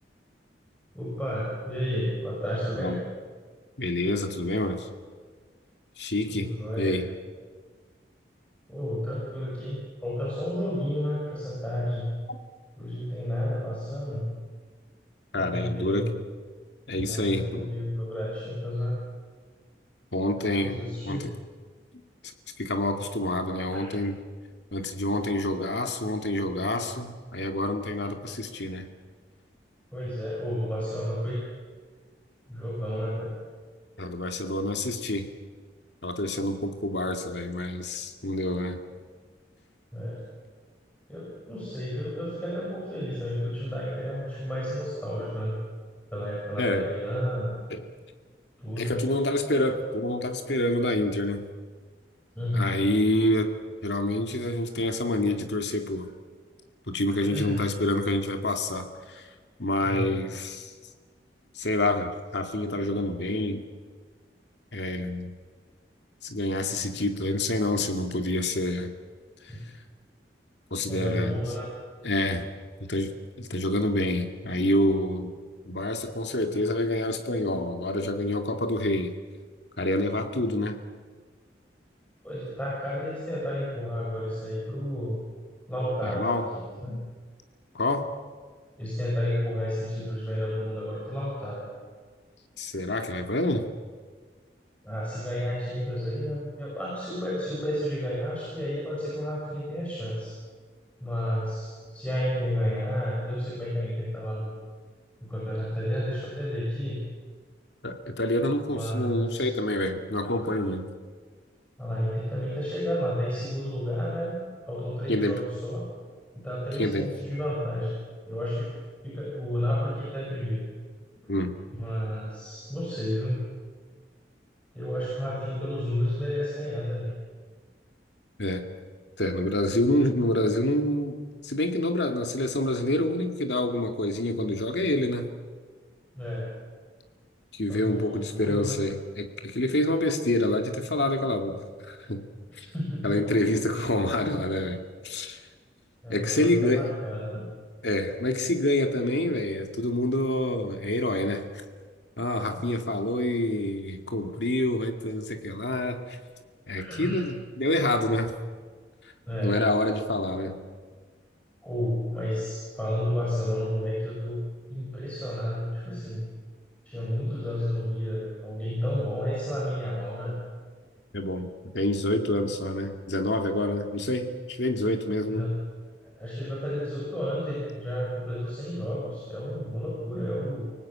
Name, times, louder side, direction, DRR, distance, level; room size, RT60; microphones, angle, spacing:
voice 1, 0.9-3.0 6.3-7.0 8.7-12.1 12.8-14.3 15.3-16.1 16.9-19.0 20.6-21.3 23.6-23.9 29.9-31.4 32.5-33.3 39.9-40.2 41.1-45.6 46.1-47.6 48.6-49.0 52.3-52.8 57.2-57.6 59.8-60.2 69.5-69.6 70.9-71.7 82.2-85.2 85.7-87.0 88.8-91.7 94.8-100.3 101.0-104.5 105.2-107.0 108.7-109.5 111.8-114.4 114.7-115.9 116.4-117.9 118.3-118.7 119.0-120.7 121.7-123.4 124.7-127.1 136.1-136.5 137.7-138.8 142.5-143.3 146.0-147.5 152.5-152.6 156.8-157.2 159.3-159.6 161.6-164.4 164.7-166.3 166.8-170.4 175.3-175.5 176.0-180.7, equal, 10° left, -6 dB, 5.9 m, -31 dB
voice 2, 3.8-4.9 6.0-6.5 6.8-7.0 15.3-16.1 16.9-17.7 20.1-20.8 21.1-21.3 22.6-24.2 24.7-28.9 34.0-35.3 36.0-38.8 46.6-46.9 47.7-47.8 48.8-51.4 52.5-53.5 53.8-56.1 56.9-59.3 59.6-60.7 61.5-63.6 64.7-65.3 66.2-68.9 70.7-71.4 72.0-72.4 72.8-73.1 73.4-75.3 75.6-79.1 79.8-80.8 86.0-86.5 87.7-88.1 92.6-93.7 107.8-110.9 115.1-115.4 116.8-117.1 121.3-121.6 128.4-128.7 129.2-135.3 137.5-142.2 142.6-142.7 143.0-144.8 145.0-145.4 146.1-146.9 147.8-151.5 152.2-156.2 156.7-158.3 159.4-160.6 171.1-171.5 171.7-175.5, left 1 dB, 80° left, 5 dB, 2.3 m, -27 dB
29.5 x 19.0 x 8.7 m, 1.6 s
head